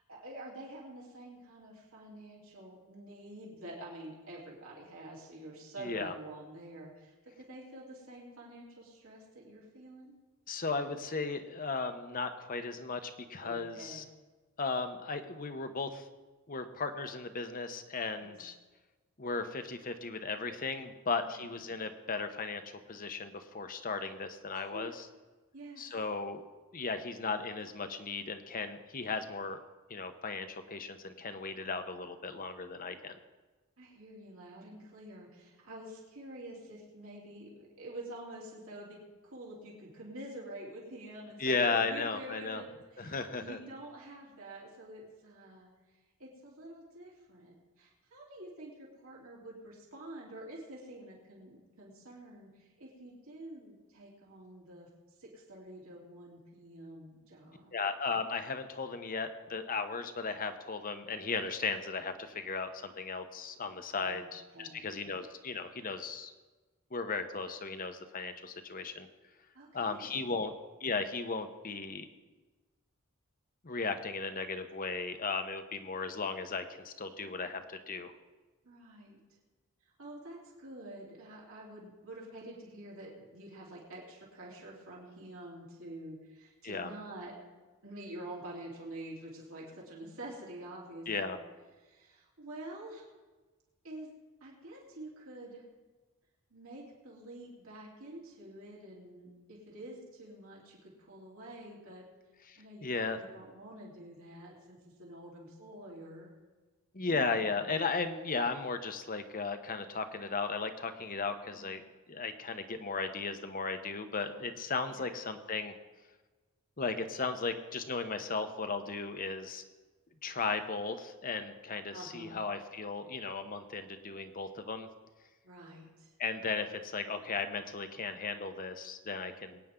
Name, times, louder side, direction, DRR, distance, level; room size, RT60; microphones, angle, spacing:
voice 1, 0.0-10.1 13.4-14.0 18.2-18.3 21.3-21.6 24.7-24.9 25.5-25.9 33.8-45.7 46.2-54.9 55.2-57.7 64.0-64.3 64.5-65.0 69.5-70.3 78.6-79.2 79.8-87.3 87.8-91.4 91.8-93.0 93.8-94.1 94.4-95.6 96.5-102.0 102.6-106.3 107.1-107.9 111.5-111.8 114.2-114.5 114.9-115.1 121.9-122.4 125.4-126.1, right 1 dB, 70° right, -4 dB, 3.3 m, -48 dB
voice 2, 5.8-6.1 10.5-14.0 14.6-16.1 16.5-18.6 19.2-25.1 25.8-26.4 26.7-29.6 29.9-33.2 41.4-42.6 43.0-43.6 57.7-66.3 66.9-69.1 69.7-70.5 70.8-72.1 73.6-78.1 86.6-86.9 91.1-91.4 102.5-103.2 106.9-111.8 112.1-115.7 116.8-119.6 120.2-124.9 126.2-129.6, left 4 dB, 40° left, 8 dB, 0.9 m, -36 dB
22.5 x 9.3 x 3.8 m, 1.3 s
head